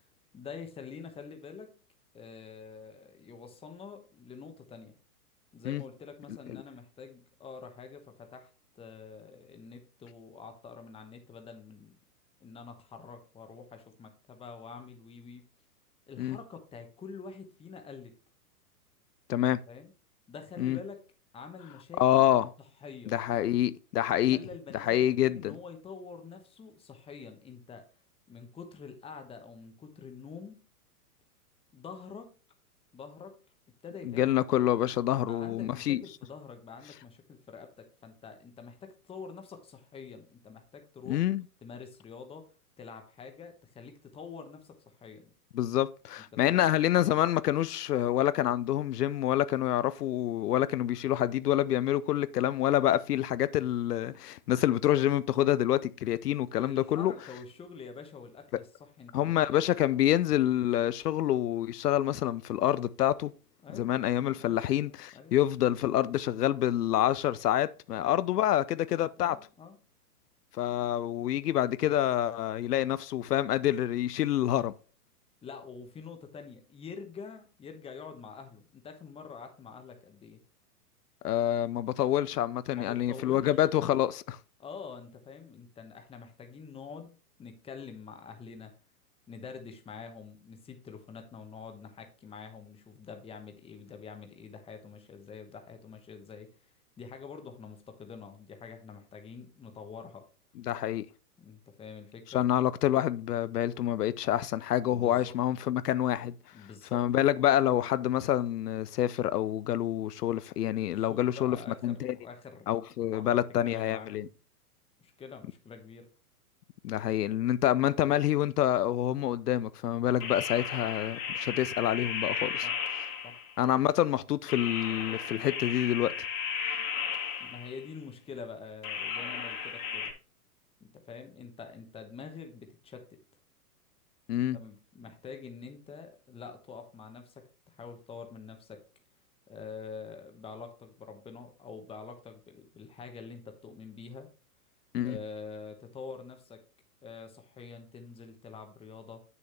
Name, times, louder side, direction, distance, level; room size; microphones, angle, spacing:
voice 1, 0.3-1.8 2.1-5.0 5.5-8.5 8.7-12.0 12.4-15.4 16.1-18.1 19.4-19.9 20.3-21.0 21.3-22.3 22.8-23.1 24.3-27.9 28.3-30.6 31.7-32.3 32.9-33.4 33.8-34.2 35.2-41.2 41.6-42.5 42.8-45.3 46.3-46.7 56.6-58.7 59.0-59.5 63.6-63.9 64.4-64.6 65.1-65.3 68.0-68.2 69.2-69.8 75.4-80.4 82.7-83.5 84.6-88.7 89.3-96.5 97.0-100.3 101.4-102.5 104.9-105.3 106.5-107.0 110.9-112.7 113.0-114.2 115.0-116.1 122.6-122.8 123.2-123.4 127.4-130.1 130.8-133.2 134.4-138.8 139.5-144.3 145.0-146.6 147.0-149.2, left 5 dB, 10° left, 1.1 m, -46 dB
voice 2, 19.3-19.6 20.6-20.8 22.0-22.5 23.1-24.4 24.7-25.5 34.0-36.0 41.1-41.4 45.5-57.1 59.1-63.3 63.7-69.4 70.6-74.7 81.2-84.4 100.7-101.1 102.3-106.3 106.9-111.6 111.8-112.2 112.7-114.3 116.8-122.6 123.6-126.1 134.3-134.6 144.9-145.2, left 12 dB, 80° left, 0.6 m, -27 dB
sound 1, 120.2-123.6 124.5-127.9 128.8-130.1, left 7 dB, 60° left, 2.2 m, -35 dB
8.0 x 6.8 x 3.3 m
hypercardioid pair, 125°, 46 cm